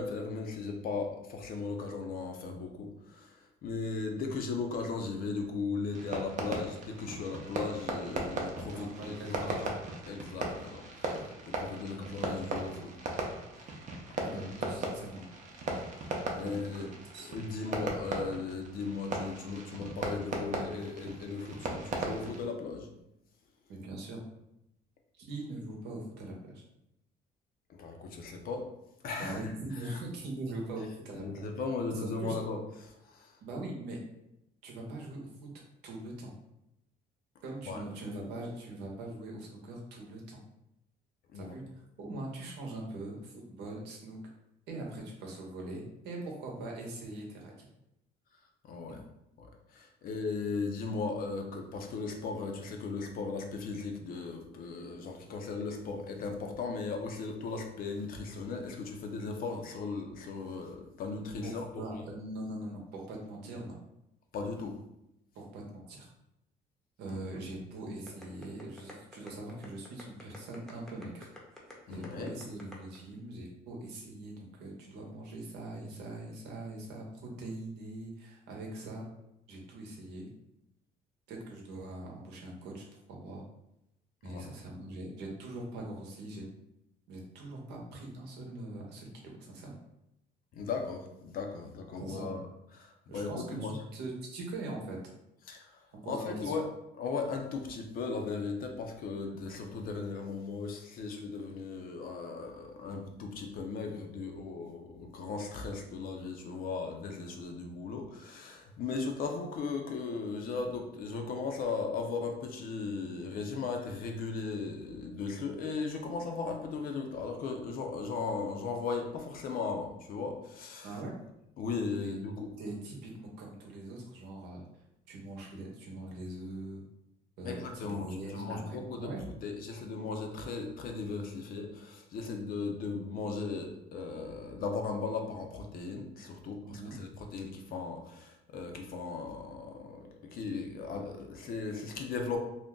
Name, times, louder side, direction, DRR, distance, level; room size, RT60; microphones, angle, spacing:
voice 1, 0.0-9.7 10.1-12.9 14.1-14.7 15.9-16.9 17.3-22.9 27.7-28.7 29.0-29.5 29.8-30.0 31.2-33.4 37.7-37.8 41.3-41.5 48.6-49.0 49.4-61.8 64.3-64.8 67.1-67.2 71.9-72.3 84.2-84.4 90.5-92.4 92.7-93.8 95.5-96.6 97.0-120.9 121.6-122.5 127.4-129.1 129.4-140.0 140.3-142.4, left 4 dB, 60° left, 4 dB, 0.6 m, -37 dB
Fireworks, 5.9-22.4, right 2 dB, 45° right, 0.6 m, -38 dB
voice 2, 8.7-9.5 11.8-12.0 14.2-15.3 16.4-16.9 17.1-17.3 23.7-24.2 25.2-26.6 29.2-31.4 32.0-32.3 33.4-34.0 34.6-35.5 35.8-36.3 37.4-40.4 41.3-41.6 42.0-44.2 44.7-47.5 61.4-63.8 65.3-66.1 67.0-71.3 71.9-79.0 79.5-80.3 81.3-83.4 84.2-86.4 87.1-89.7 92.0-92.4 93.1-95.0 96.0-96.5 120.8-121.1 122.0-122.1 122.6-124.6 125.1-126.8 127.4-129.3 136.6-137.0, right 2 dB, 80° right, -1 dB, 0.8 m, -42 dB
sound 1, 68.1-73.0, left 1 dB, ahead, 0.7 m, -50 dB
2.6 x 2.1 x 3.6 m, 0.84 s
cardioid pair, 110°, 17 cm